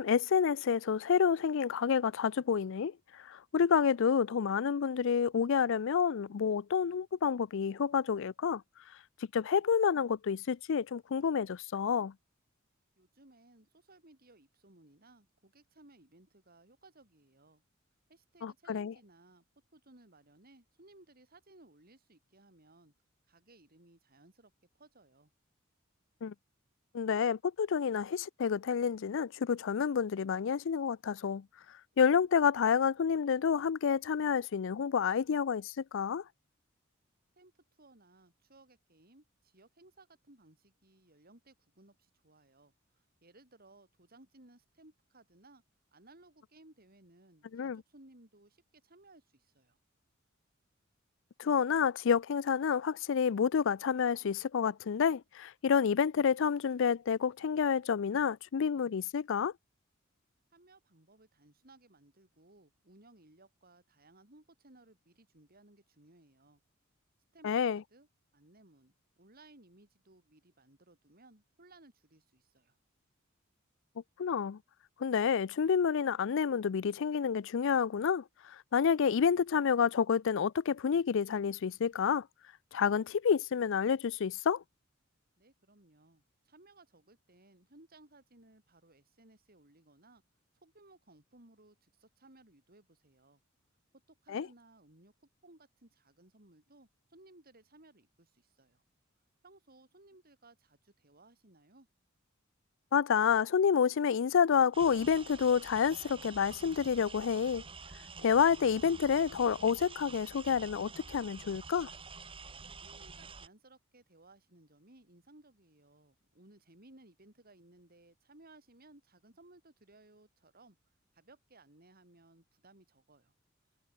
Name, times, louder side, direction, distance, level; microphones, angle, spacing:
voice 1, 0.0-2.9 3.3-8.6 9.3-12.1 18.4-18.9 26.2-26.3 26.9-31.4 32.0-36.2 47.5-47.8 51.4-59.5 67.4-67.8 74.2-74.6 75.0-78.2 78.7-82.2 82.7-84.6 94.3-94.5 102.9-107.6 108.2-111.9, left 7 dB, 65° left, 0.4 m, -29 dB
voice 2, 13.0-17.6 18.1-19.4 19.7-22.9 23.3-25.3 37.3-37.5 37.8-45.6 45.9-49.8 60.5-66.6 67.3-68.1 68.3-72.8 85.4-90.2 90.6-93.4 93.9-98.8 99.4-101.9 112.8-120.8 121.1-123.3, right 2 dB, 50° right, 5.3 m, -61 dB
sound 1, 104.7-113.5, right 4 dB, 25° right, 1.3 m, -49 dB
head